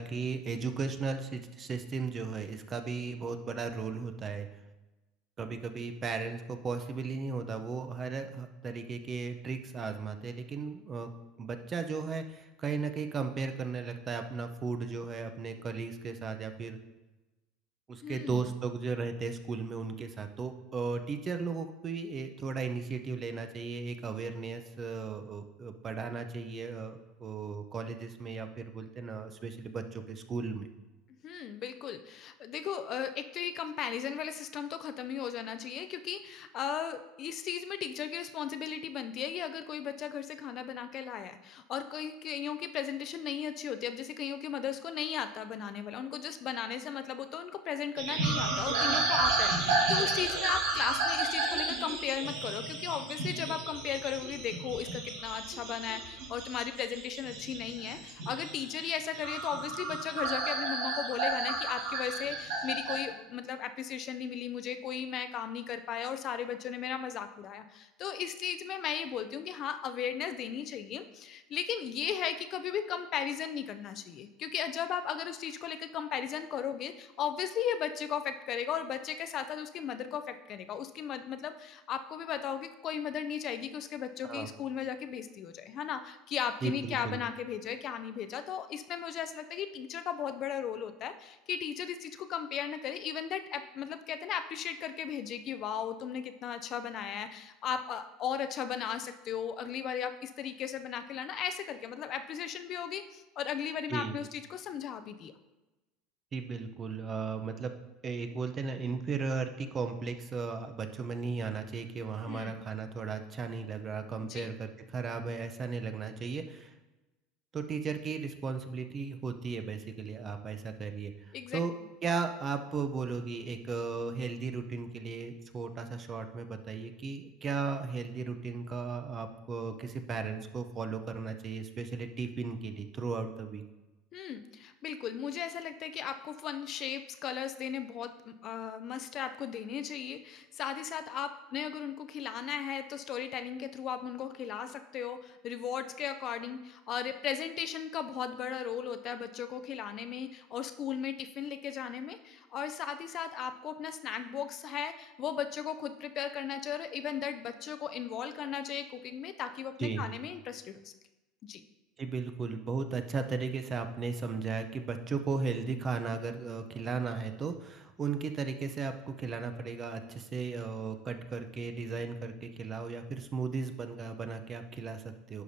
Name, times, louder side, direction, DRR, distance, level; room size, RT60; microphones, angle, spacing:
voice 1, 0.0-4.5 5.4-11.1 11.4-16.8 17.9-30.7 84.2-84.5 86.6-87.2 103.9-104.2 106.3-107.8 108.0-116.7 117.5-121.1 121.5-121.7 122.0-133.6 159.8-160.1 162.0-175.4, right 4 dB, 30° right, 7 dB, 0.6 m, -36 dB
voice 2, 18.0-18.5 31.2-105.3 112.3-112.5 114.2-114.5 121.3-121.6 134.1-160.9 161.4-161.6, left 8 dB, 45° left, 10 dB, 0.4 m, -36 dB
sound 1, 48.0-63.0, right 3 dB, 85° right, 1.6 m, -32 dB
11.0 x 5.0 x 2.7 m, 1.1 s
supercardioid pair, 115°, 0 cm